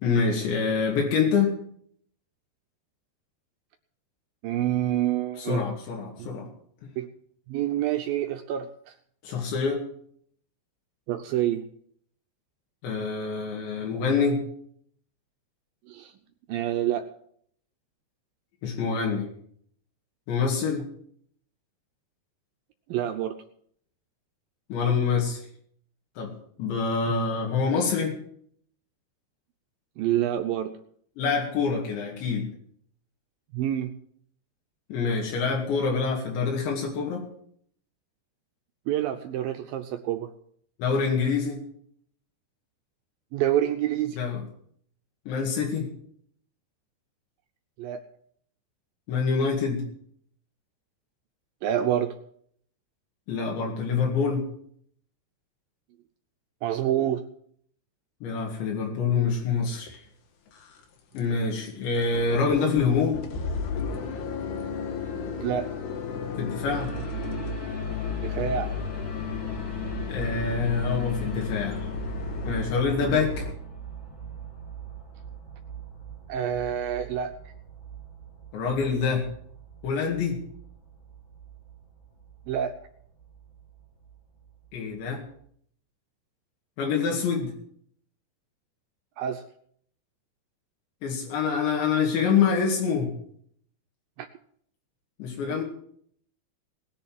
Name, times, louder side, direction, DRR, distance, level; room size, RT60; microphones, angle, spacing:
voice 1, 0.0-1.6 5.4-6.5 9.2-9.8 12.8-14.4 18.6-19.3 20.3-20.9 24.7-25.4 26.2-26.3 26.6-28.1 31.2-32.5 34.9-37.3 40.8-41.6 44.1-44.4 45.3-45.9 49.1-49.8 53.3-54.5 58.2-60.0 61.1-63.2 66.4-66.9 70.1-71.9 72.4-73.5 78.5-79.3 79.8-80.4 84.7-85.2 86.8-87.5 91.0-93.1 95.2-95.6, left 5 dB, 90° left, -1 dB, 4.5 m, -26 dB
voice 2, 4.4-5.7 6.2-6.3 7.0-7.1 7.5-8.9 11.1-11.6 15.9-16.1 16.5-17.1 22.9-23.4 30.0-30.7 33.5-33.9 38.9-40.3 43.3-44.2 47.8-48.0 51.6-52.1 56.6-57.2 65.4-65.7 68.2-68.7 76.3-77.3 82.5-82.8 89.2-89.4 94.2-94.3, right 11 dB, 85° right, 6 dB, 2.0 m, -27 dB
sound 1, 59.9-60.0 60.5-60.8 61.2-61.3 61.6-61.7 61.9-73.5, left 6 dB, 70° left, 3.5 m, -34 dB
sound 2, 66.6-85.1 85.4-85.5, right 2 dB, 20° left, 3.0 m, -40 dB
20.0 x 6.8 x 7.5 m, 0.65 s
omnidirectional pair, 5.0 m